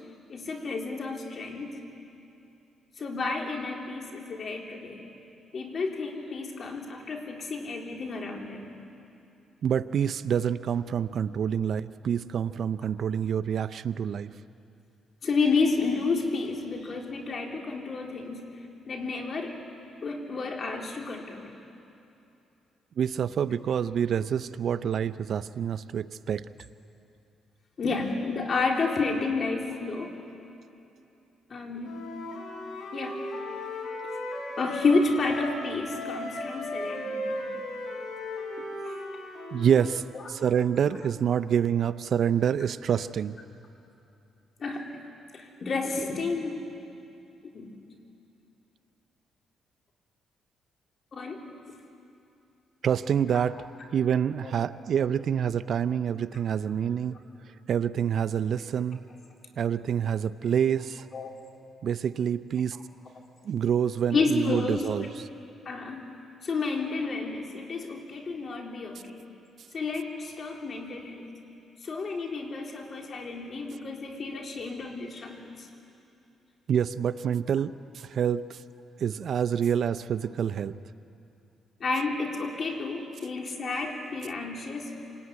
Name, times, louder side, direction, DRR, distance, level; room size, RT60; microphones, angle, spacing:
voice 1, 0.3-1.8 3.0-5.0 5.5-8.7 15.2-18.5 18.9-19.5 20.0-21.5 27.8-30.1 31.5-32.0 32.9-33.2 34.6-37.5 44.6-44.9 45.3-46.6 47.5-47.7 51.1-51.4 54.4-54.5 61.1-61.3 64.1-64.9 65.7-66.1 66.4-69.2 69.7-71.2 71.8-75.5 81.8-85.0, left 3 dB, 45° left, 1 dB, 3.9 m, -30 dB
voice 2, 9.6-14.3 23.0-26.4 39.5-43.4 52.8-53.6 53.9-57.2 57.7-59.0 59.6-61.1 61.8-62.8 63.4-65.1 76.7-78.6 79.0-80.8, right 8 dB, 60° right, 14 dB, 0.6 m, -27 dB
Wind instrument woodwind instrument, 31.8-35.6 35.9-39.9, left 1 dB, 85° left, 5.2 m, -36 dB
27.0 x 19.0 x 9.6 m, 2.7 s
cardioid pair, 90°, 0 cm